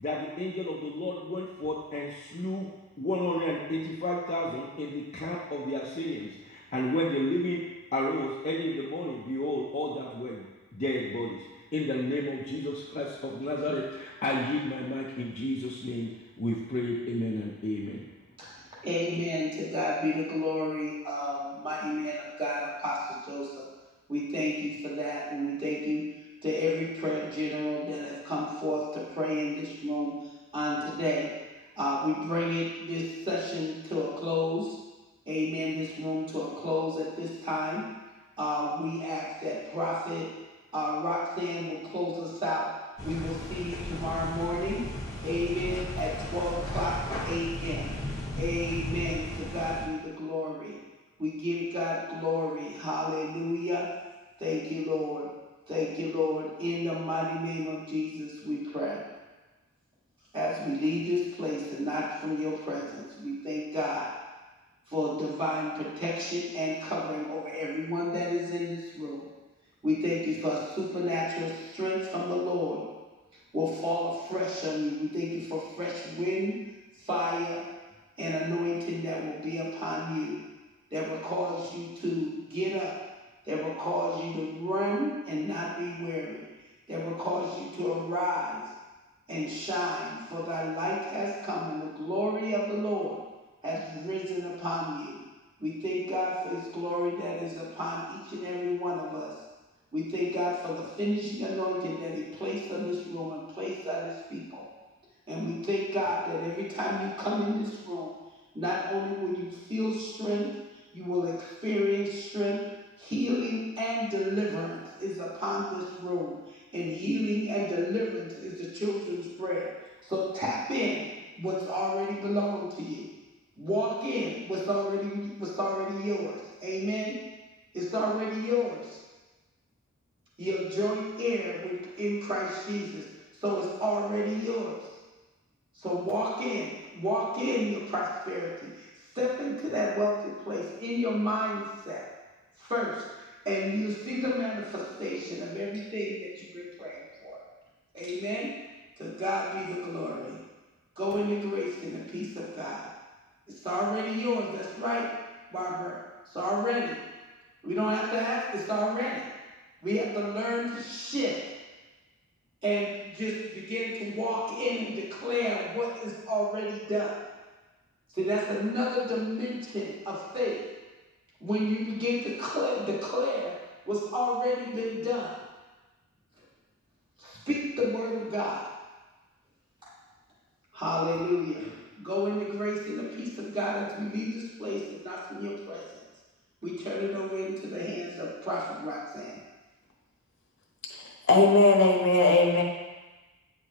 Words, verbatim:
that the angel of the Lord went forth and slew one hundred eighty-five thousand in the camp of the Assyrians. And when the living arose early in the morning, behold, all that were dead bodies. In the name of Jesus Christ of Nazareth, I yield my mic in Jesus' name. We've prayed. Amen and amen. Amen. To God be the glory. Um, mighty man of God, Apostle Joseph. We thank you for that, and we thank you to every prayer general that has come forth to pray in this room on today. Uh, we bring it, this session to a close. Amen. This room to a close at this time. Uh, we ask that Prophet uh, Roxanne will close us out. We will see you tomorrow morning. Amen. At twelve o'clock a m Amen. To God be the glory. We give God glory. Hallelujah. Thank you, Lord. Thank you, Lord. In the mighty name of Jesus, we pray. As we leave this place and not from your presence, we thank God for divine protection and covering over everyone that is in this room. We thank you for supernatural strength from the Lord will fall afresh on you. We thank you for fresh wind, fire, and anointing that will be upon you, that will cause you to get up, that will cause you to run and not be weary, that will cause you to arise and shine, for thy light has come, and the glory of the Lord has risen upon you. We thank God for his glory that is upon each and every one of us. We thank God for the finishing anointing that he placed on this room and placed on his people. And we thank God that every time you come in this room, not only will you feel strength, you will experience strength. Healing and deliverance is upon this room. And healing and deliverance is the children's bread. So tap in what's already belonged to you. Walk in what's already, what's already yours. Amen. It's already yours. You're joint heir with, in Christ Jesus. So it's already yours. So walk in. Walk in your prosperity. Step into that wealthy place in your mindset first. And you'll see the manifestation of everything that you've been praying for. Amen. To God be the glory. Go in the grace and the peace of God. It's already yours. That's right, Barbara. It's already. We don't have to ask. It's already. We have to learn to shift and just begin to walk in and declare what is already done. See, that's another dimension of faith. When you begin to declare, declare what's already been done. Speak the word of God. Hallelujah. Go in the grace and the peace of God as we leave this place and not from your presence. We turn it over into the hands of Prophet Roxanne. Amen, amen, amen.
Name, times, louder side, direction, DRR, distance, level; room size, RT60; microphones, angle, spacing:
voice 1, 0.0-2.7 3.0-7.6 7.9-10.5 10.7-11.5 11.7-16.1 16.4-18.0, left 1 dB, 35° left, -4 dB, 0.6 m, -32 dB
voice 2, 18.4-23.7 24.1-31.4 31.8-34.8 35.3-37.9 38.4-40.3 40.7-42.8 43.0-48.0 48.4-50.8 51.2-54.0 54.4-55.4 55.7-59.0 60.3-64.1 64.9-69.3 69.8-72.9 73.5-76.6 77.0-77.7 78.2-80.4 80.9-83.1 83.4-86.5 86.9-88.7 89.3-93.2 93.6-95.2 95.6-99.4 99.9-104.7 105.3-108.1 108.5-110.6 110.9-119.7 120.0-123.1 123.6-127.2 127.7-129.0 130.4-133.1 133.4-134.9 135.8-138.9 139.1-142.0 142.6-147.4 147.9-148.6 149.0-150.4 151.0-152.9 153.6-156.0 156.3-157.0 157.6-159.3 159.8-161.5 162.6-167.2 168.1-170.8 171.4-175.4 177.2-178.7 179.8-179.9 180.7-186.0 186.6-189.4, left 1 dB, 25° right, -7 dB, 1.7 m, -31 dB
sound 1, 43.0-49.9, left 1 dB, 15° left, 0.9 m, -36 dB
voice 3, 191.3-192.6, left 2 dB, 55° left, 1 dB, 0.9 m, -19 dB
8.8 x 4.8 x 2.9 m, 1.2 s
head